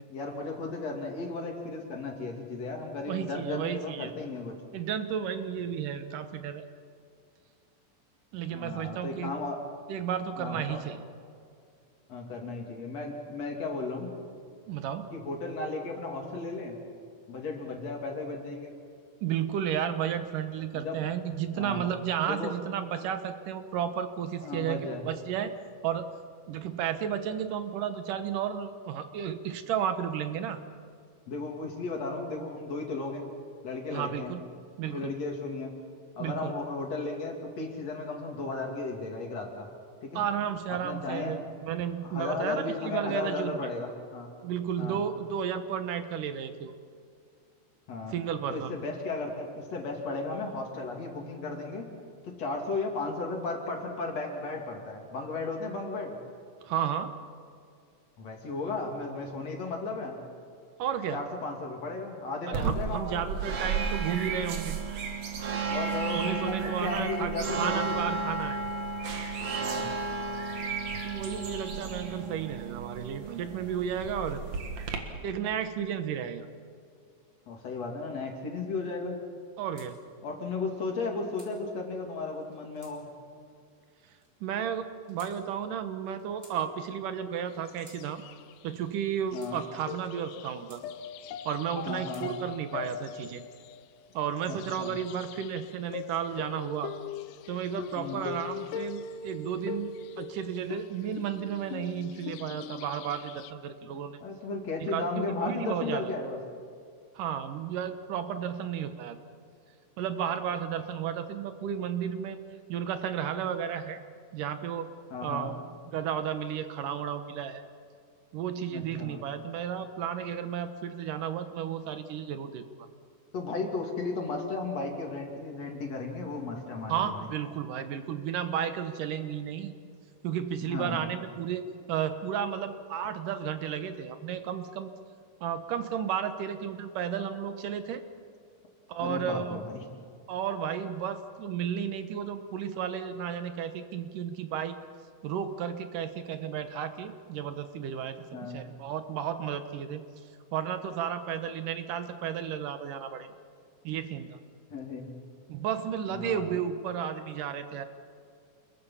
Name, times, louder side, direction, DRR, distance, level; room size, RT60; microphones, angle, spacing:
voice 1, 0.1-4.6 8.5-9.6 10.4-10.8 12.1-14.1 15.1-16.8 17.3-18.8 20.7-21.0 21.5-21.9 22.3-22.5 24.4-25.0 31.3-33.3 33.6-34.4 34.9-35.7 36.2-39.7 40.0-40.2 40.7-41.4 42.0-44.3 44.8-45.0 47.9-48.1 48.5-51.9 52.2-56.2 58.2-60.2 61.1-63.2 65.6-68.1 69.6-70.0 75.1-75.2 77.5-79.2 80.2-83.1 89.3-89.6 91.8-92.3 94.5-95.0 97.9-98.3 104.2-106.4 115.1-115.5 118.7-119.2 123.3-127.3 130.6-131.1 139.0-139.9 148.3-148.6 154.7-155.1 156.1-156.5, left 3 dB, 55° left, 1 dB, 3.7 m, -35 dB
voice 2, 3.1-4.1 4.7-6.7 8.3-9.5 9.9-11.0 14.7-15.1 19.2-25.5 25.8-26.1 26.5-30.6 33.9-34.4 34.8-35.1 36.2-36.5 40.1-43.7 44.4-46.7 48.1-48.7 56.6-57.1 60.8-61.2 62.5-64.8 66.1-68.6 71.0-74.4 75.2-76.5 79.6-80.0 84.4-88.2 88.6-90.8 91.5-93.4 94.1-96.9 97.5-104.2 104.8-106.1 107.2-109.2 110.0-112.4 112.7-114.0 114.3-114.9 115.2-115.6 115.9-117.6 118.3-122.9 126.9-129.8 130.2-134.9 135.4-138.0 138.9-139.6 140.3-144.8 145.2-150.0 150.5-153.3 153.8-154.4 155.5-157.8, right 8 dB, 80° right, 9 dB, 2.8 m, -33 dB
sound 1, 62.5-75.0, right 5 dB, 60° right, 2.9 m, -33 dB
sound 2, 79.7-79.9 80.8-81.5 82.3-83.0 83.8-84.3 85.0-85.4 86.1-86.6 87.4-88.0 88.8-89.6 90.3-90.8 91.6-92.3, right 2 dB, 30° right, 4.2 m, -56 dB
sound 3, 87.5-88.7 89.3-103.5, left 9 dB, 80° left, 2.2 m, -42 dB
28.5 x 22.0 x 5.7 m, 2.3 s
omnidirectional pair, 3.7 m